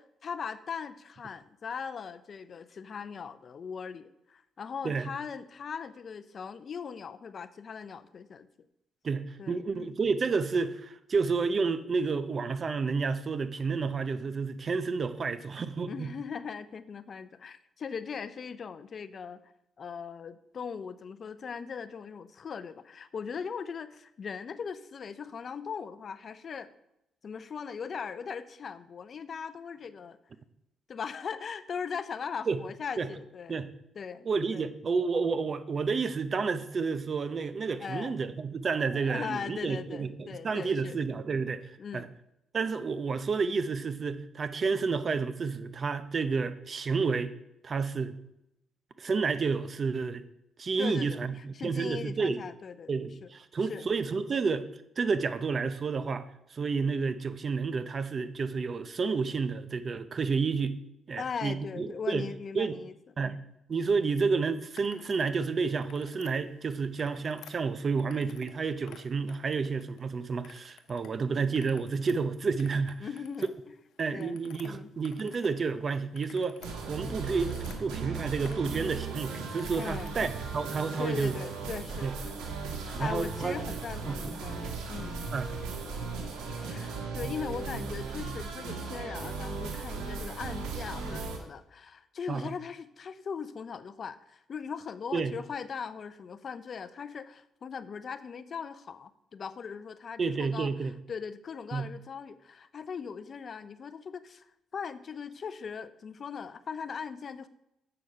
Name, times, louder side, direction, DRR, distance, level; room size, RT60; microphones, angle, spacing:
voice 1, 0.0-8.5 9.4-9.9 15.9-19.4 19.8-26.7 27.2-30.2 30.9-33.6 34.0-34.7 37.8-38.3 38.8-41.0 41.8-42.1 50.8-53.3 53.7-53.9 61.2-62.9 63.2-63.4 73.0-73.5 74.1-74.9 79.7-80.1 81.0-82.4 82.8-85.2 86.6-104.5 104.7-107.5, left 6 dB, 50° left, 14 dB, 0.5 m, -39 dB
voice 2, 9.0-16.1 32.5-32.6 33.0-33.1 33.5-33.7 34.2-41.6 41.9-42.1 42.5-47.3 47.6-48.2 49.0-50.2 50.6-51.3 51.6-52.4 52.9-54.7 55.0-56.2 56.5-60.8 61.1-62.3 62.5-62.7 63.2-63.4 63.7-73.1 74.0-76.6 76.9-77.5 77.8-81.4 82.0-82.1 82.9-83.6 84.1-84.2 85.3-85.5 87.2-87.3 92.3-92.5 95.1-95.4 100.2-100.9 101.7-101.9, right 5 dB, 40° right, 13 dB, 0.7 m, -30 dB
sound 1, 64.7-65.3 65.7-66.3 66.8-68.6 68.8-70.0 70.4-71.1 71.4-75.5 75.9-77.8 78.2-79.0 79.2-80.4, left 9 dB, 80° left, 0.9 m, -53 dB
sound 2, 76.6-91.4, right 4 dB, 90° right, 1.7 m, -37 dB
7.7 x 6.5 x 5.4 m, 0.83 s
cardioid pair, 90°, 0 cm